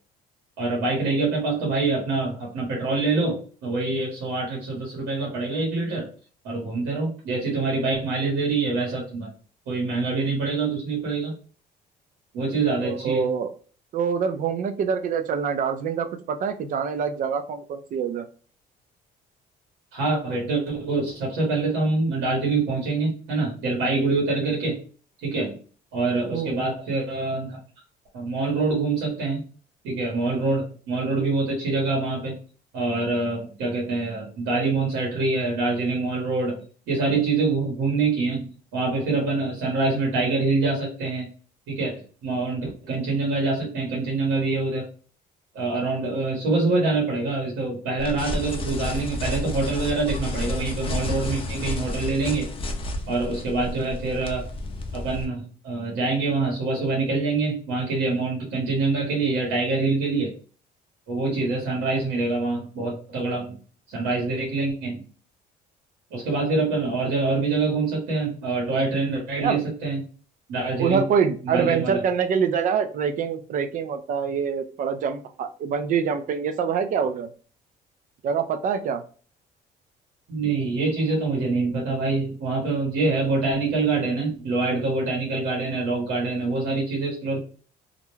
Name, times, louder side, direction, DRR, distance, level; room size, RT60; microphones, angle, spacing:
voice 1, 0.6-6.1 6.4-9.3 9.7-11.4 12.3-13.2 19.9-24.8 25.2-25.6 25.9-27.6 28.1-29.4 29.8-32.4 32.7-41.3 41.7-44.9 45.5-52.5 53.1-54.5 54.9-60.3 61.1-63.6 63.9-65.0 66.1-70.0 70.5-71.0 71.4-72.0 80.3-87.4, right 3 dB, 90° right, -2 dB, 1.1 m, -25 dB
voice 2, 12.8-13.5 13.9-18.2 26.3-26.7 69.3-69.6 70.8-77.3 78.2-79.0, right 6 dB, 50° right, 9 dB, 0.4 m, -25 dB
sound 1, 48.0-55.2, left 2 dB, 30° left, 0.5 m, -31 dB
2.4 x 2.1 x 3.0 m, 0.40 s
cardioid pair, 110°, 17 cm